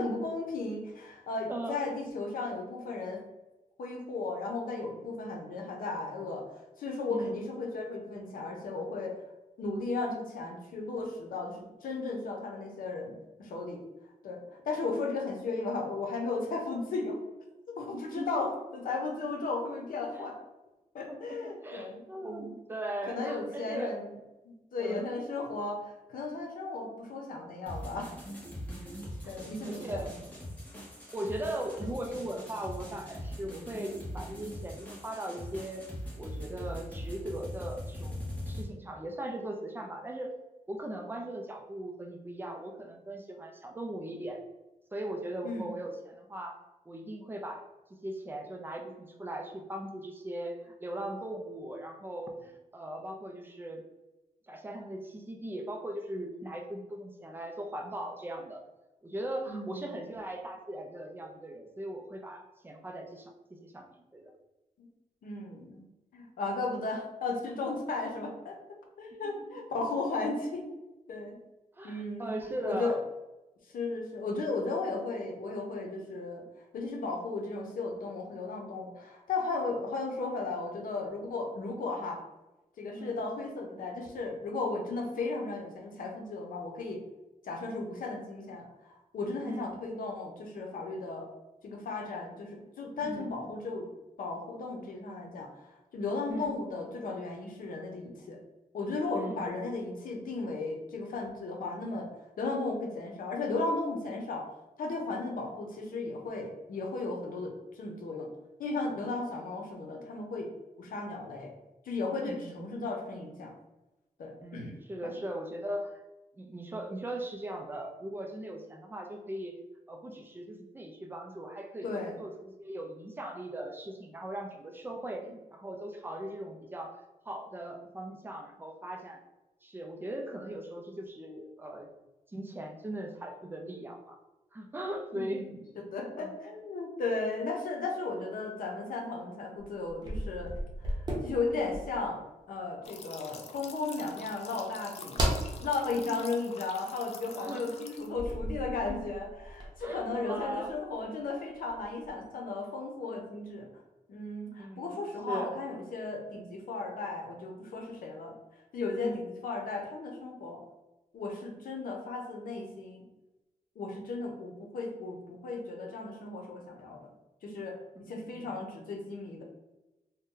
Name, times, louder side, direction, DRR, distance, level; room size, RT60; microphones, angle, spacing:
voice 1, 0.0-3.2 3.8-6.4 6.8-9.1 9.6-13.8 14.2-17.2 17.7-20.4 20.9-22.6 23.0-24.1 24.7-28.1 29.2-30.1 45.4-45.7 59.5-59.8 64.8-64.9 65.2-65.8 66.1-68.6 69.0-70.7 71.1-71.4 71.8-72.3 72.6-73.0 73.7-76.4 76.7-82.2 82.8-87.0 87.4-88.7 89.1-91.3 91.6-93.9 94.2-95.5 95.9-98.4 98.7-102.1 102.4-104.5 104.8-108.3 108.6-110.5 110.8-111.5 111.9-113.5 114.2-114.7 115.0-115.1 121.8-122.2 135.3-135.6 135.9-140.5 140.8-141.0 141.2-142.2 142.5-145.2 145.6-153.7 154.1-158.3 158.7-160.6 161.1-163.0 163.8-167.1 167.4-169.4, left 3 dB, 90° left, 1 dB, 0.7 m, -35 dB
voice 2, 1.5-1.8 7.1-7.4 17.9-18.3 21.1-24.0 24.8-25.1 28.7-29.3 29.6-30.1 31.1-35.9 36.2-40.3 40.7-44.4 44.9-46.6 46.9-47.6 48.0-53.9 54.5-58.6 59.0-64.3 69.2-69.6 71.7-73.0 83.0-83.2 89.5-89.7 93.0-93.3 96.3-96.6 99.2-99.5 112.3-112.7 114.4-116.0 116.3-119.5 119.9-129.2 129.6-131.9 132.3-134.2 134.5-135.5 136.2-136.4 145.9-146.2 147.3-147.8 149.8-150.7 154.6-155.0 155.3-155.6 159.0-159.3 168.0-168.6, right 1 dB, 15° right, 3 dB, 0.4 m, -39 dB
sound 1, 27.7-38.6, equal, 10° left, 0.9 m, -41 dB
sound 2, 139.6-142.1 145.2-145.5 148.1-151.0 151.6-152.1, equal, 30° right, 0.8 m, -35 dB
sound 3, 142.8-148.3, left 5 dB, 50° left, 0.3 m, -47 dB
2.6 x 2.2 x 3.7 m, 1.0 s
wide cardioid pair, 125°, 14 cm